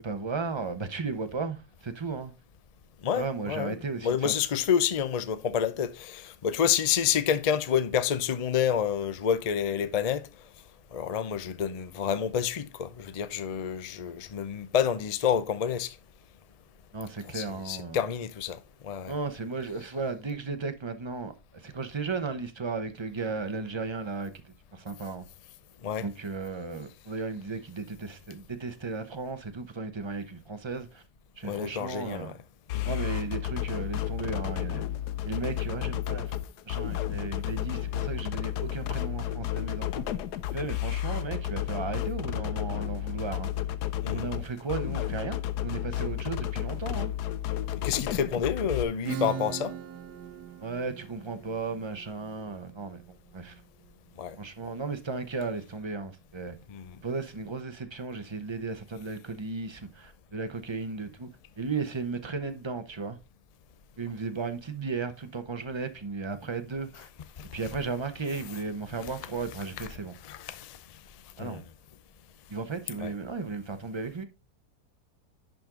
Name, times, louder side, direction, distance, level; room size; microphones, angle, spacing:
voice 1, 0.0-2.3 3.1-4.3 16.9-18.0 19.1-25.3 26.0-31.0 31.4-32.3 32.8-34.8 35.2-36.4 36.6-40.0 40.5-43.5 44.0-47.1 50.6-53.0 53.3-53.6 54.4-56.6 57.0-61.3 61.6-63.2 64.0-67.1 67.5-70.1 71.4-71.6 72.5-74.2, right 4 dB, 25° right, 0.7 m, -35 dB
voice 2, 3.0-3.8 4.0-10.3 10.9-16.0 17.2-19.1 25.8-26.1 31.4-32.4 32.7-32.9 44.0-44.3 47.7-49.7 54.2-54.4 54.6-54.7 56.7-57.0 67.4-67.6 69.0-69.1 69.8-69.9 70.2-71.0 71.4-71.6 73.0-73.1, left 8 dB, 50° left, 0.4 m, -29 dB
sound 1, 32.7-48.8, left 12 dB, 85° left, 1.2 m, -32 dB
Acoustic guitar / Strum, 49.1-54.4, right 9 dB, 85° right, 1.4 m, -40 dB
10.5 x 5.2 x 3.8 m
omnidirectional pair, 1.7 m